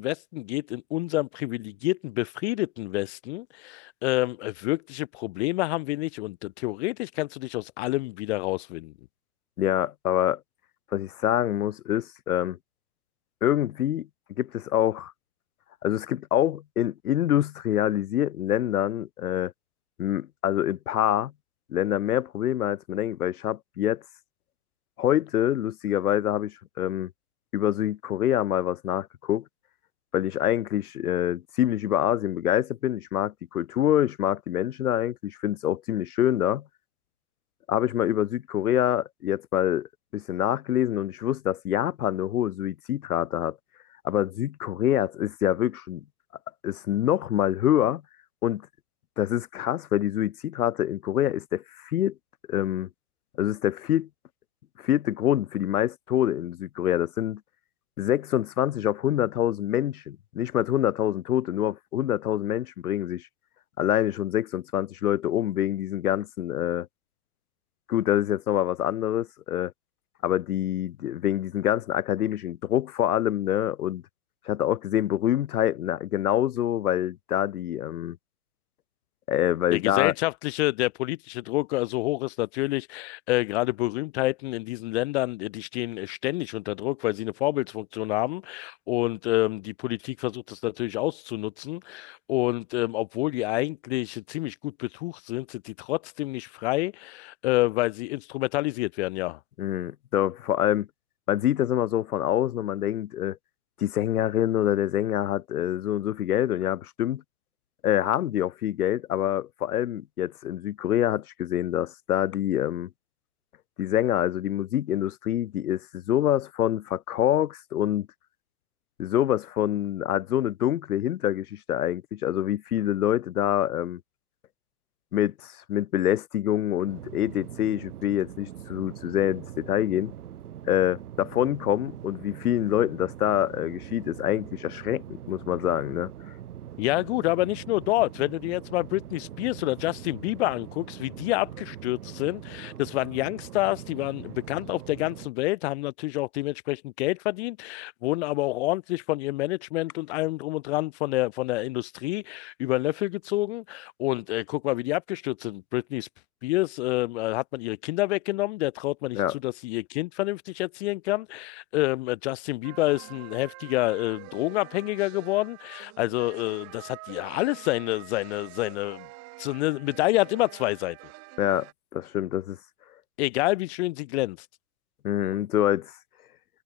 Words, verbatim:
Westen geht, in unserem privilegierten, befriedeten Westen, ähm, wirkliche Probleme haben wir nicht und äh, theoretisch kannst du dich aus allem wieder rauswinden. Ja, aber was ich sagen muss, ist, ähm, irgendwie gibt es auch, also es gibt auch in industrialisierten Ländern, äh, m- also in ein paar Ländern mehr Probleme, als man denkt, weil ich habe jetzt heute, lustigerweise, habe ich ähm, über Südkorea mal was nachgeguckt, weil ich eigentlich äh, ziemlich über Asien begeistert bin. Ich mag die Kultur, ich mag die Menschen da eigentlich, ich finde es auch ziemlich schön da. Habe ich mal über Südkorea jetzt mal ein bisschen nachgelesen und ich wusste, dass Japan eine hohe Suizidrate hat. Aber Südkorea ist ja wirklich schon, ist noch mal höher und das ist krass, weil die Suizidrate in Korea ist der viert, ähm, also ist der viert, vierte Grund für die meisten Tode in Südkorea. Das sind sechsundzwanzig auf hunderttausend Menschen. Nicht mal hunderttausend Tote, nur auf hunderttausend Menschen bringen sich alleine schon sechsundzwanzig Leute um wegen diesen ganzen äh, Gut, das ist jetzt nochmal was anderes, äh, aber die, die, wegen diesem ganzen akademischen Druck vor allem, ne? Und ich hatte auch gesehen, Berühmtheiten na, genauso, weil da die, ähm, äh, weil Der da, gesellschaftliche, der politische Druck äh, so hoch ist natürlich, äh, gerade Berühmtheiten in diesen Ländern, äh, die stehen äh, ständig unter Druck, weil sie eine Vorbildsfunktion haben und ähm, die Politik versucht das natürlich auszunutzen und ähm, obwohl die eigentlich ziemlich gut betucht sind, sind die trotzdem nicht frei, äh, weil sie instrumentalisiert werden, ja. mh, da vor allem, man sieht das immer so von außen und man denkt, äh, die Sängerin oder der Sänger hat äh, so und so viel Geld und ja, bestimmt äh, haben die auch viel Geld, aber vor allem jetzt in Südkorea hatte ich gesehen, dass da die, ähm, die Sänger, also die Musikindustrie, die ist sowas von verkorkst und sowas von, hat so eine dunkle Hintergeschichte eigentlich, also wie viele Leute da ähm, mit, mit Belästigung und et cetera, ich will jetzt nicht zu, zu sehr ins Detail gehen, äh, davonkommen und wie vielen Leuten das da äh, geschieht, ist eigentlich erschreckend, muss man sagen, ne? Ja gut, aber nicht nur dort. Wenn du dir jetzt mal Britney Spears oder Justin Bieber anguckst, wie die abgestürzt sind, das waren Youngstars, die waren bekannt auf der ganzen Welt, haben natürlich auch dementsprechend Geld verdient, wurden aber auch ordentlich von ihrem Management und allem drum und dran von der, von der Industrie über den Löffel gezogen. Und äh, guck mal, wie die abgestürzt sind. Britney Spears ähm, äh, hat man ihre Kinder weggenommen, der traut man nicht zu, Ja, dass sie ihr Kind vernünftig erziehen kann. Ähm, äh, Justin Bieber ist ein heftiger äh, Drogenabhängiger geworden. Also, äh, das hat ja alles seine, seine, seine, so eine Medaille hat immer zwei Seiten. ja, das stimmt, das ist Egal wie schön sie glänzt. mm, so als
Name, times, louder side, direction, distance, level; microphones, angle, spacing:
voice 1, 0.0-8.9 79.7-99.4 136.8-156.1 156.4-169.1 169.4-171.0 173.2-174.4, left 20 dB, 45° left, 1.6 m, -28 dB
voice 2, 9.6-10.4 10.9-12.6 13.4-14.1 14.4-15.1 15.8-19.5 20.0-21.3 21.7-24.0 25.0-27.1 27.5-29.4 30.1-36.6 37.7-43.6 44.0-46.0 46.6-48.0 48.4-48.6 49.2-52.1 52.5-52.9 53.4-54.1 54.8-57.4 58.0-63.2 63.8-66.9 67.9-69.7 70.2-74.0 74.5-78.2 79.3-80.1 99.6-100.9 101.3-103.4 103.8-107.2 107.8-112.9 113.8-118.1 119.0-124.0 125.1-130.1 130.7-136.1 159.2-159.4 171.4-172.6 175.0-175.9, left 12 dB, 70° left, 2.0 m, -26 dB
sound 1, 126.9-145.3, right 10 dB, 70° right, 3.3 m, -42 dB
sound 2, 162.6-171.7, right 24 dB, 30° right, 2.4 m, -46 dB
hypercardioid pair, 135°, 47 cm